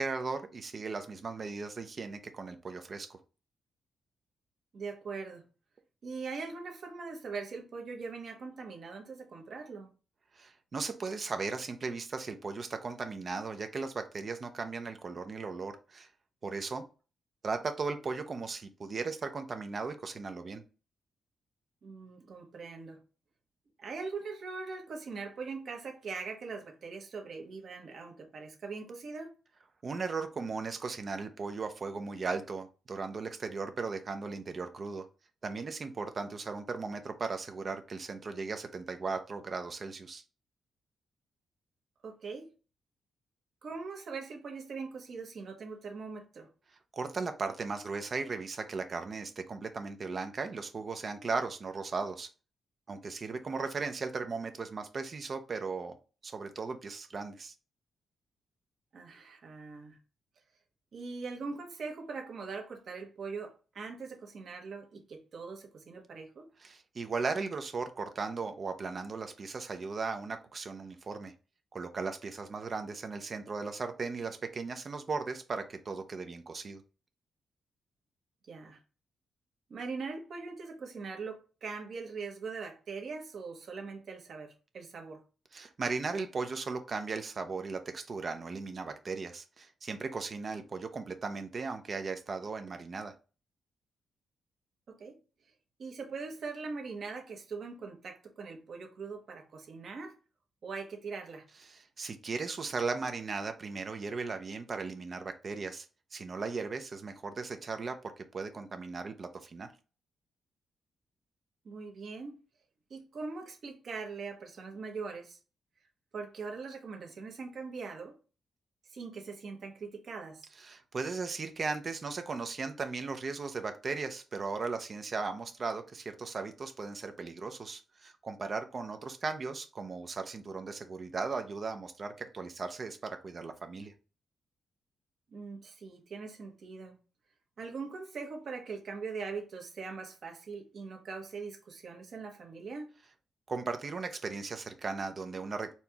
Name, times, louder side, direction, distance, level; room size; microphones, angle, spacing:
voice 1, 0.0-3.1 10.3-16.1 16.4-16.8 17.4-20.6 29.8-35.0 35.4-40.2 46.9-52.3 52.9-56.0 56.2-57.5 66.6-71.3 71.7-76.8 85.5-93.1 101.7-105.9 106.1-109.7 120.6-133.9 143.5-145.7, right 4 dB, 40° right, 0.6 m, -37 dB
voice 2, 4.7-5.4 6.0-9.9 21.8-23.0 23.8-29.3 42.0-42.5 43.6-46.5 58.9-60.0 60.9-66.5 78.5-78.8 79.7-85.2 94.9-95.2 95.8-100.1 100.6-101.4 111.6-112.4 112.9-115.4 116.1-118.2 118.9-120.4 135.3-137.0 137.6-142.9, right 4 dB, 60° right, 1.2 m, -41 dB
4.3 x 2.9 x 3.5 m
cardioid pair, 105°, 0 cm